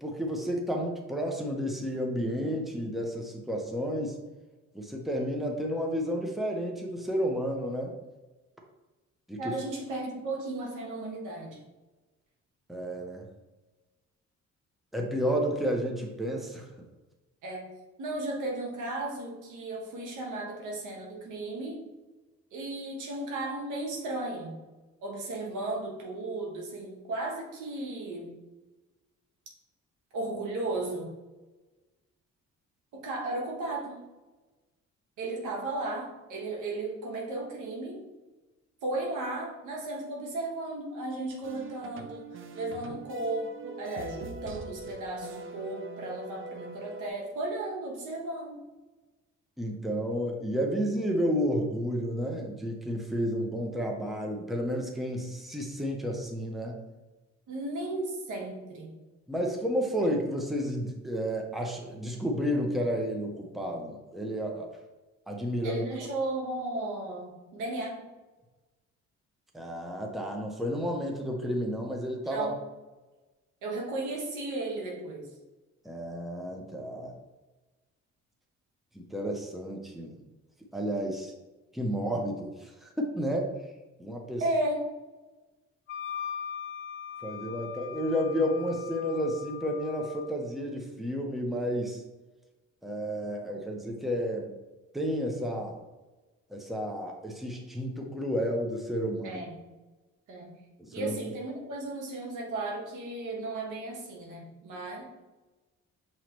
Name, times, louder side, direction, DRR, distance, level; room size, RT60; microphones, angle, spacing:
voice 1, 0.0-4.2 4.7-7.9 9.3-9.5 12.7-13.3 14.9-16.7 49.6-56.8 59.3-64.7 65.3-65.8 69.5-72.5 75.8-77.1 78.9-80.1 80.7-81.3 81.7-83.5 84.0-84.4 87.2-92.0 92.8-94.5 94.9-95.8 96.5-99.5 100.9-101.2, equal, ahead, 1 dB, 0.7 m, -31 dB
voice 2, 9.4-11.6 17.4-17.7 18.0-21.8 22.5-24.6 25.0-28.4 30.1-31.1 32.9-34.0 35.2-38.0 38.8-42.3 42.5-48.6 57.5-59.0 65.6-68.1 72.2-72.6 73.6-75.3 84.4-84.8 99.2-99.6 100.3-100.5 100.9-105.1, right 2 dB, 85° right, -1 dB, 1.3 m, -35 dB
sound 1, 41.4-47.1, right 3 dB, 45° right, 0.5 m, -42 dB
Wind instrument woodwind instrument, 85.9-90.4, left 8 dB, 45° left, 0.5 m, -40 dB
5.8 x 3.1 x 3.0 m, 1.1 s
cardioid pair, 90°, 30 cm